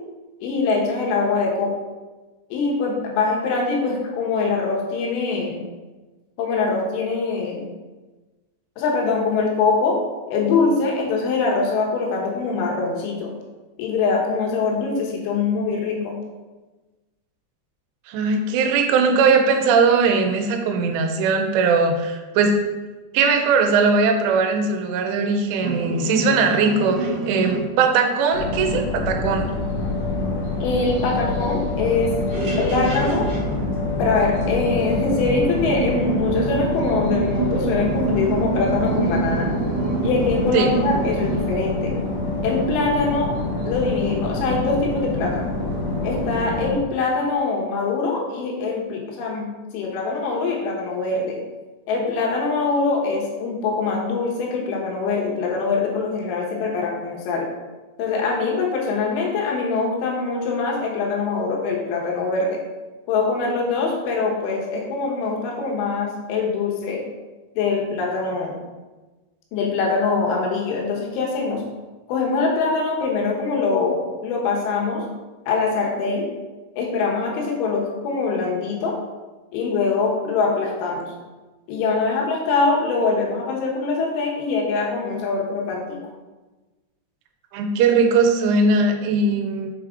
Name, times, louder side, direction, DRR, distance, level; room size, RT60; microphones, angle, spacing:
voice 1, 0.4-1.7 2.5-5.6 6.4-7.7 8.8-10.0 10.3-13.3 13.8-16.2 30.6-32.1 32.6-33.3 34.0-39.5 40.0-41.9 42.4-43.3 43.7-45.5 46.0-51.4 51.9-57.5 58.0-62.6 63.1-67.0 67.6-68.6 69.5-71.6 72.1-75.0 75.5-76.3 76.8-79.0 79.5-81.1 81.7-86.0, left 4 dB, 90° left, -1 dB, 3.7 m, -23 dB
voice 2, 18.1-22.6 23.1-29.5 40.5-40.7 87.5-89.7, right 4 dB, 90° right, 5 dB, 3.2 m, -19 dB
sound 1, 25.6-27.7 30.3-30.4 30.7-30.8 31.3-31.4 32.1-41.3, right 4 dB, 55° right, 2.6 m, -28 dB
sound 2, 28.3-46.7, left 2 dB, 70° left, 1.4 m, -26 dB
7.2 x 4.9 x 3.6 m, 1.2 s
omnidirectional pair, 5.4 m